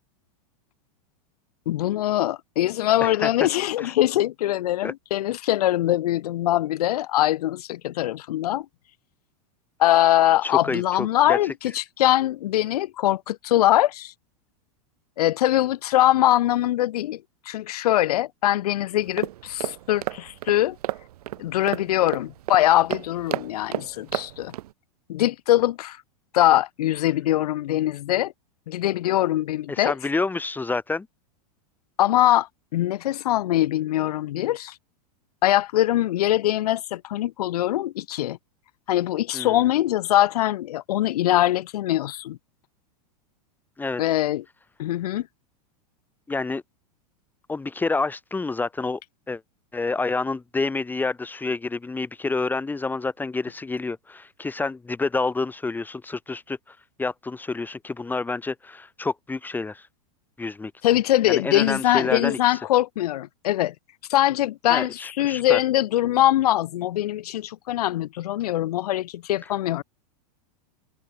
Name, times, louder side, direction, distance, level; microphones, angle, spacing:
voice 1, 1.7-8.7 9.8-14.1 15.2-17.2 17.5-20.8 21.4-24.5 25.1-26.0 26.3-28.3 28.7-29.9 32.0-34.8 35.4-38.4 38.9-42.4 44.0-44.4 44.8-45.3 60.8-63.7 64.1-69.8, left 14 dB, 80° left, 1.1 m, -22 dB
voice 2, 3.0-3.3 3.8-3.9 4.8-4.9 10.4-11.4 29.7-31.1 39.3-39.6 43.8-44.0 46.3-46.6 47.5-49.0 49.3-49.4 49.7-59.9 60.4-60.7 61.3-62.6 64.7-65.6, left 3 dB, 10° left, 3.8 m, -28 dB
sound 1, 19.0-24.7, right 14 dB, 75° right, 1.5 m, -33 dB
supercardioid pair, 135°, 19 cm